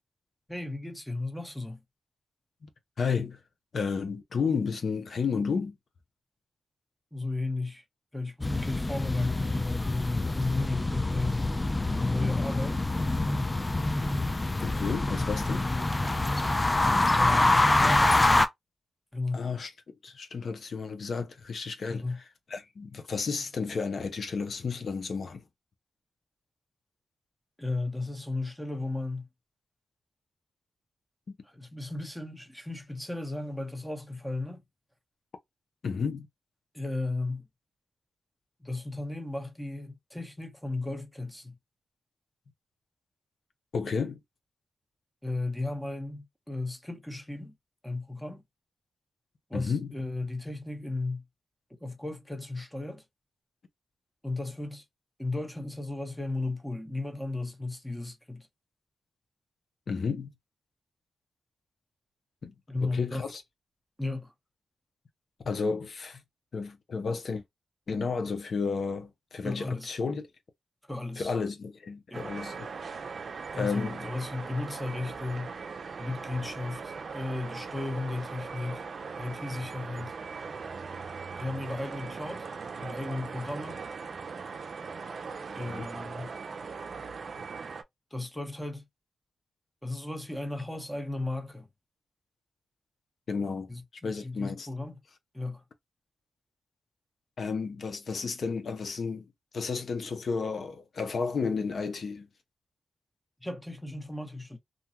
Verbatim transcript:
Hey, wie geht's dir? Was machst du so? Hi, äh, du ein bisschen hängen und du? So ähnlich. Ja, ich muss mich gleich vorbereiten für meine Uni, äh, eine neue Arbeit. Okay, was war's denn? Äh, Java. Genau, Ah, stimmt, stimmt, hat es jemand gesagt. Richtig geil. genau. W- Was ist es denn für eine I T-Stelle? Was müsst ihr dann so machen? Äh, das ist so eine Stelle, wo man, ist ein bisschen, bisschen, ich will nicht spezielle sagen, aber etwas ausgefallen, ne? Mhm. Äh, Das Unternehmen macht die Technik von Golfplätzen. Okay. Äh, die haben ein äh, Skript geschrieben, ein Programm, was Mhm. äh, die Technik in, auf Golfplätzen steuert. Und das wird, in Deutschland ist das sowas wie ein Monopol. Niemand anderes nutzt dieses Skript. Mhm. Genau, Okay, das, krass. ja. Also f- für, für was denn genau? Also für, für Für welche alles. Aktion jetzt? Für Für alles. alles. Okay. Für Ja. alles, ja. Also Ähm, sowas wie Benutzerrechte, Mitgliedschaft, äh, die Steuerung der Technik, I T-Sicherheit. Die haben ihre eigene Cloud, ihre eigenen Programme. Ähm, Das läuft halt, das ist sowas wie eine hauseigene Marke, genau. dieses, Ich weiß, was du dieses meinst. Programm. Ja. Ähm, was, was ist denn, äh, was sind, was hast du denn so für Erfahrungen in I T? Ich habe technische Informatik studiert.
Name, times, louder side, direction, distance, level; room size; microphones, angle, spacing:
voice 1, 0.5-1.8 7.1-7.8 8.1-9.6 10.3-11.5 11.9-12.8 17.1-18.3 19.1-19.4 21.9-22.2 27.6-29.3 31.5-34.6 36.7-37.5 38.6-41.6 45.2-47.5 47.8-48.4 49.5-51.2 51.8-53.0 54.2-54.8 55.2-58.5 62.7-63.3 64.0-64.3 69.4-69.9 70.9-71.3 72.1-72.3 73.5-75.5 76.0-78.8 79.2-80.1 81.4-82.5 82.8-83.8 85.6-86.3 87.3-87.4 88.1-88.9 89.8-91.7 93.7-95.0 95.3-95.6 103.4-104.6, left 2 dB, 5° left, 0.8 m, -35 dB
voice 2, 3.0-3.4 3.7-5.7 14.6-15.7 19.3-19.7 20.0-22.0 22.5-25.4 31.3-31.4 35.8-36.3 43.7-44.2 49.5-50.0 59.9-60.3 62.4-62.5 62.8-63.4 65.4-66.2 66.5-67.4 67.9-70.2 71.2-72.7 73.5-74.1 85.7-85.9 93.3-93.7 94.0-94.7 97.4-102.3, left 5 dB, 65° left, 0.6 m, -32 dB
sound 1, 8.4-18.5, left 2 dB, 25° left, 0.4 m, -26 dB
sound 2, 72.1-87.8, right 5 dB, 65° right, 0.4 m, -40 dB
2.5 x 2.3 x 2.8 m
cardioid pair, 60°, 0 cm